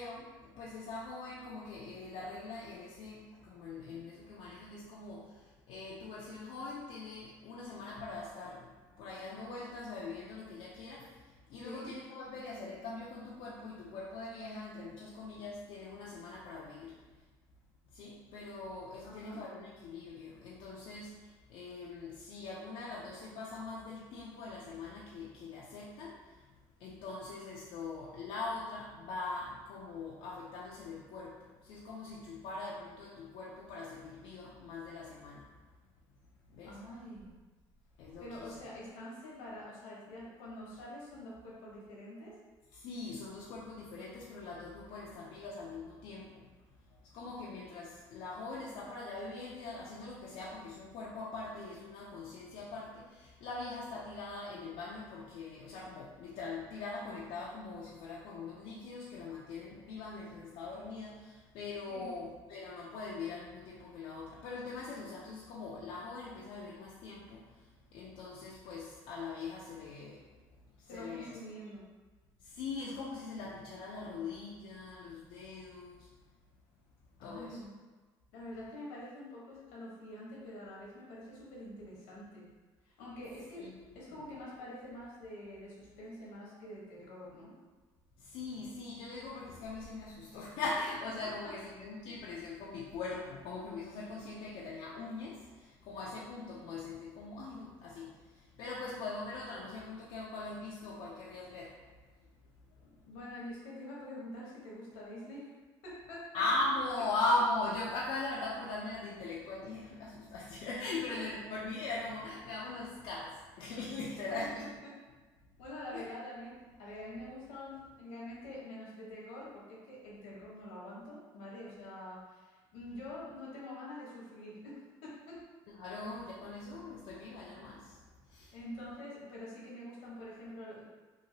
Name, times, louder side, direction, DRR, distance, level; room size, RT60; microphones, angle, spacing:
voice 1, 0.0-17.0 17.9-26.4 26.8-35.5 36.5-36.8 38.0-38.5 42.7-46.5 46.9-70.3 70.7-71.4 72.4-76.1 77.2-77.6 83.6-83.8 84.2-84.3 88.2-102.3 103.0-103.1 106.3-114.7 115.9-116.1 125.7-128.6, left 3 dB, 70° left, -5 dB, 0.4 m, -41 dB
voice 2, 19.0-19.4 36.6-37.3 38.2-42.4 61.9-62.1 70.9-71.8 77.2-77.7 78.3-82.5 82.8-87.5 91.2-91.5 103.0-105.5 105.8-106.3 111.2-111.3 114.8-115.0 115.6-125.4 125.9-126.0 128.5-130.8, left 1 dB, 90° left, -4 dB, 0.9 m, -46 dB
2.9 x 2.2 x 2.6 m, 1.3 s
supercardioid pair, 100°, 9 cm